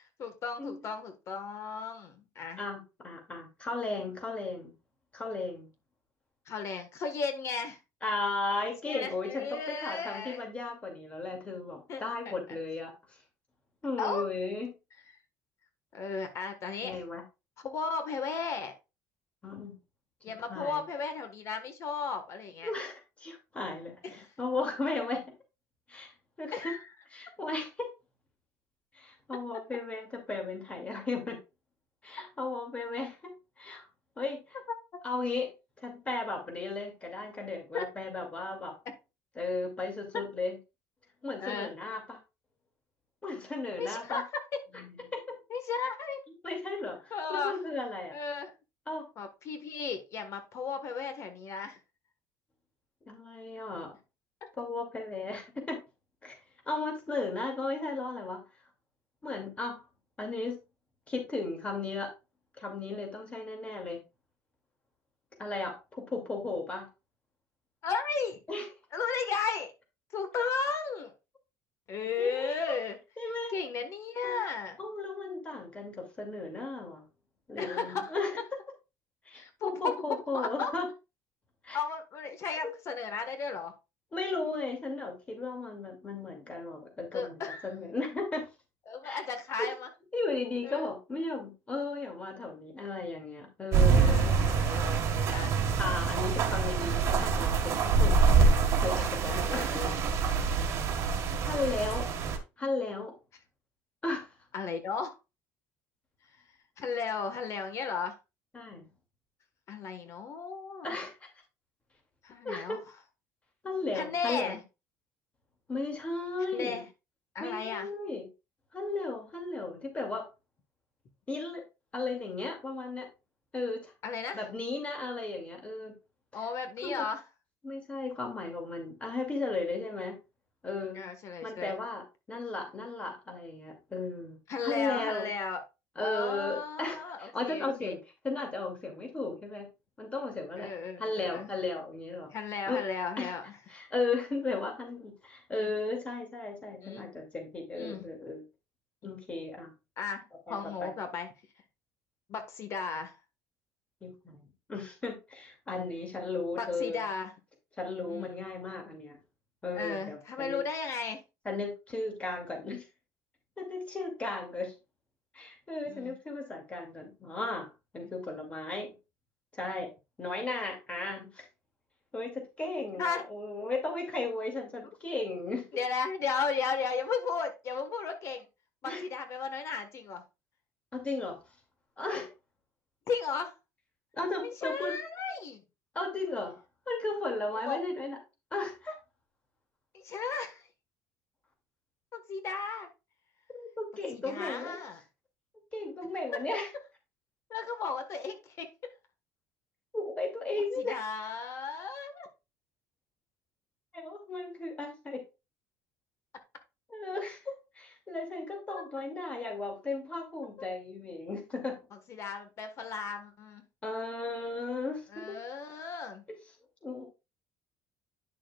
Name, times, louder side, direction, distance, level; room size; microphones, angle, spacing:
voice 1, 0.2-2.6 6.5-7.8 8.8-10.4 11.9-12.3 14.0-14.2 15.9-17.0 17.6-18.7 20.2-22.7 24.0-24.3 26.5-26.9 37.7-37.8 40.1-40.2 41.4-41.7 43.8-44.2 44.5-44.6 45.5-46.2 47.1-47.6 48.1-48.5 49.2-51.8 67.8-68.4 68.9-69.7 70.1-71.1 71.9-73.0 73.5-74.8 77.6-78.1 79.3-80.7 81.7-83.7 87.1-87.7 88.9-89.9 90.6-90.9 93.9-95.6 99.3-100.0 104.5-105.2 106.8-108.1 109.7-111.0 112.2-112.8 113.9-114.6 116.5-116.8 117.3-117.9 124.0-124.4 126.3-127.2 130.9-131.7 134.5-135.6 136.0-138.0 140.6-141.5 142.3-143.5 145.5-145.7 146.8-147.1 147.8-148.0 149.0-149.1 150.0-151.3 152.3-153.2 156.5-157.3 158.1-158.4 159.7-161.2 165.9-166.2 173.0-173.3 175.7-178.4 178.8-180.2 183.1-183.5 184.4-185.6 187.7-187.8 189.9-190.6 192.1-192.9 194.1-195.0 197.5-198.7 200.9-202.3 208.7-208.8 212.1-213.6 215.1-216.2, left 5 dB, 45° left, 1.4 m, -35 dB
voice 2, 2.6-4.7 5.1-5.7 8.0-13.2 13.8-14.7 16.8-17.2 19.4-19.8 20.5-20.8 22.6-25.3 25.9-26.8 27.1-27.9 28.9-31.4 32.0-33.2 33.6-33.9 34.2-34.6 35.0-35.5 35.8-38.8 39.4-40.6 41.2-42.2 43.2-44.2 44.7-45.4 46.4-48.2 48.9-49.1 53.1-54.0 54.6-55.8 56.2-56.4 56.7-58.4 59.2-59.9 60.2-60.5 61.1-62.1 62.6-64.0 65.4-66.9 68.5-68.7 72.2-72.5 73.2-73.6 74.2-74.4 74.8-77.0 77.5-78.3 79.2-80.9 81.6-81.8 84.1-88.5 89.0-89.2 90.1-94.2 95.8-99.7 100.4-100.6 101.4-102.1 102.6-103.1 104.0-104.3 108.5-108.9 110.8-111.1 112.4-112.8 113.6-114.6 115.7-116.9 117.4-118.3 118.7-120.3 121.3-121.6 121.9-123.1 123.5-123.9 124.3-125.9 126.3-126.4 126.8-127.1 127.6-130.2 130.6-131.1 131.4-135.3 136.0-138.0 138.2-139.7 140.0-140.7 141.0-142.3 142.7-142.8 143.2-143.3 143.7-148.4 149.0-149.7 150.5-150.9 154.0-154.4 154.7-157.1 157.8-159.2 159.6-160.6 161.4-162.8 163.6-164.7 165.3-168.9 169.5-169.9 170.2-171.4 172.1-175.7 178.9-179.0 180.9-181.4 182.0-182.3 184.1-185.0 185.9-188.2 188.5-189.0 193.5-194.8 195.7-196.7 199.9-201.0 203.9-205.2 206.9-211.8 213.8-215.3 216.3-216.4 216.8-217.1, left 3 dB, 20° left, 2.3 m, -35 dB
sound 1, 93.7-102.4, right 5 dB, 45° right, 1.5 m, -26 dB
10.0 x 6.6 x 2.4 m
cardioid pair, 145°, 7 cm